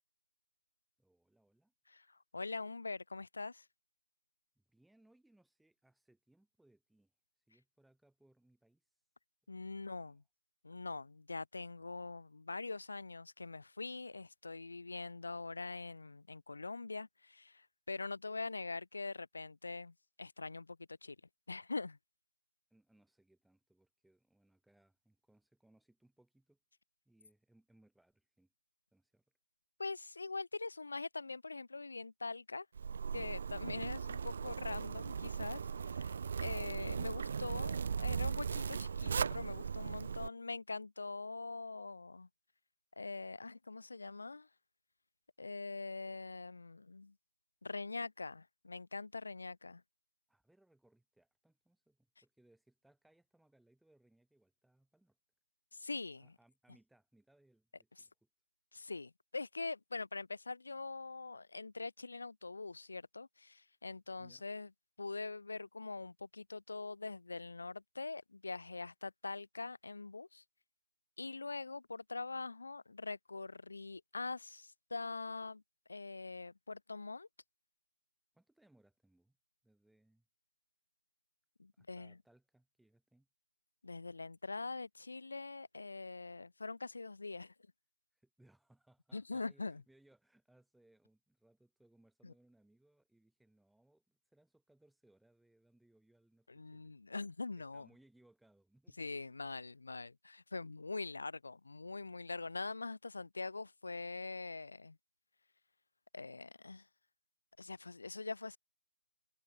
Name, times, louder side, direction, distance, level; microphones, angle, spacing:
voice 1, 1.0-1.7 4.6-7.1 7.5-8.9 9.4-10.2 22.7-26.6 27.0-28.5 28.9-29.2 50.3-55.2 56.2-58.3 64.2-64.5 78.3-79.4 79.6-80.3 81.7-83.3 88.1-96.9 97.6-99.4, right 1 dB, ahead, 6.3 m, -70 dB
voice 2, 1.9-3.6 9.5-10.2 10.6-21.2 21.5-22.0 29.8-32.7 33.1-42.3 43.0-44.5 45.4-47.1 47.6-49.8 55.7-56.3 58.0-58.1 58.7-64.7 65.0-70.4 71.2-75.6 75.9-77.3 81.6-82.2 83.8-87.5 89.1-89.8 92.2-92.3 96.5-97.9 99.0-105.0 106.1-106.9 107.6-108.6, left 3 dB, 60° left, 1.1 m, -43 dB
Zipper (clothing), 32.8-40.3, right 6 dB, 40° right, 0.5 m, -38 dB
figure-of-eight pair, 155°, 0 cm